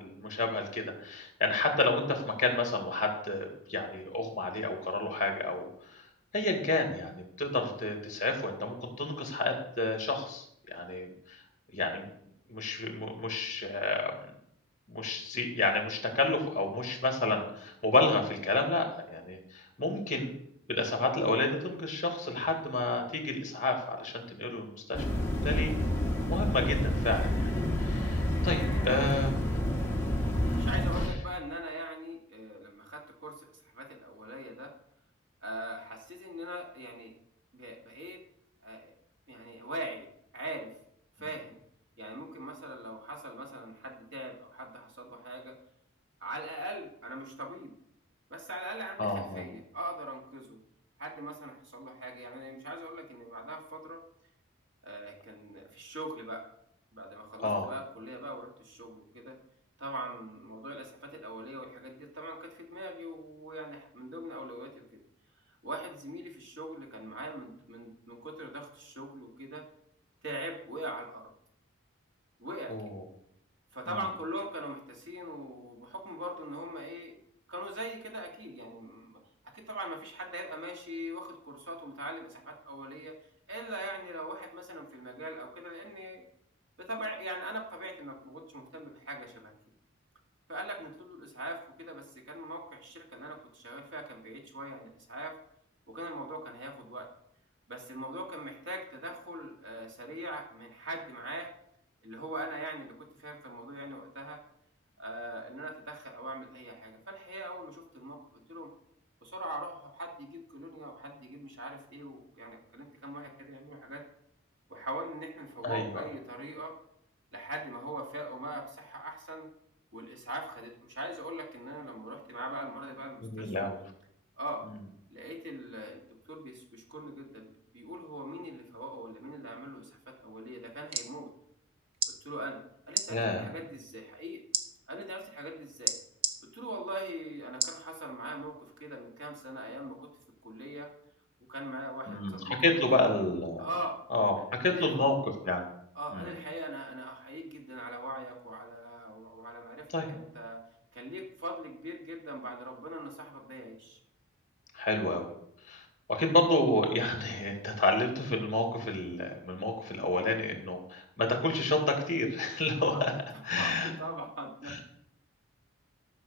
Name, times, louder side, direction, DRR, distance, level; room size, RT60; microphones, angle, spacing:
voice 1, 0.0-6.0 6.3-11.4 11.7-12.1 12.5-14.1 14.9-20.3 20.7-25.7 26.3-27.5 27.8-29.5 30.4-30.7 49.0-49.5 57.4-57.7 72.7-73.0 73.9-74.0 115.6-116.0 123.2-123.8 133.1-133.5 142.1-143.7 144.1-145.6 146.1-146.3 149.9-150.1 154.7-155.3 155.7-163.1 163.4-163.9 164.7-164.8, left 2 dB, 40° left, 4 dB, 2.2 m, -30 dB
sound 1, 24.9-31.1, equal, 10° left, 1.5 m, -29 dB
voice 2, 28.7-29.2 30.6-34.7 35.4-37.1 37.5-38.2 38.6-38.9 39.3-40.1 40.3-40.7 41.2-41.6 42.0-45.6 46.2-47.7 48.3-50.6 51.0-54.0 54.8-56.5 56.9-59.4 59.8-65.0 65.6-69.6 70.2-71.3 72.4-72.9 73.7-77.2 77.5-79.2 79.5-83.1 83.5-86.2 86.8-89.5 90.5-95.3 95.9-97.1 97.7-101.5 102.0-104.4 105.0-108.7 109.2-114.0 114.7-116.7 117.3-119.5 119.9-123.7 124.4-124.7 125.1-129.9 130.2-131.3 132.2-132.6 132.9-134.4 134.9-135.9 136.5-140.1 140.4-140.9 141.5-143.2 143.6-144.0 144.6-144.9 145.9-150.6 150.9-154.0 163.3-164.8, right 1 dB, 70° right, 1 dB, 2.7 m, -41 dB
sound 2, 130.7-131.1 131.9-132.1 132.9-133.1 134.5-134.7 135.9-136.4 137.6-137.8 138.4-138.5, right 5 dB, 30° right, 0.8 m, -30 dB
13.0 x 6.2 x 6.6 m, 0.70 s
head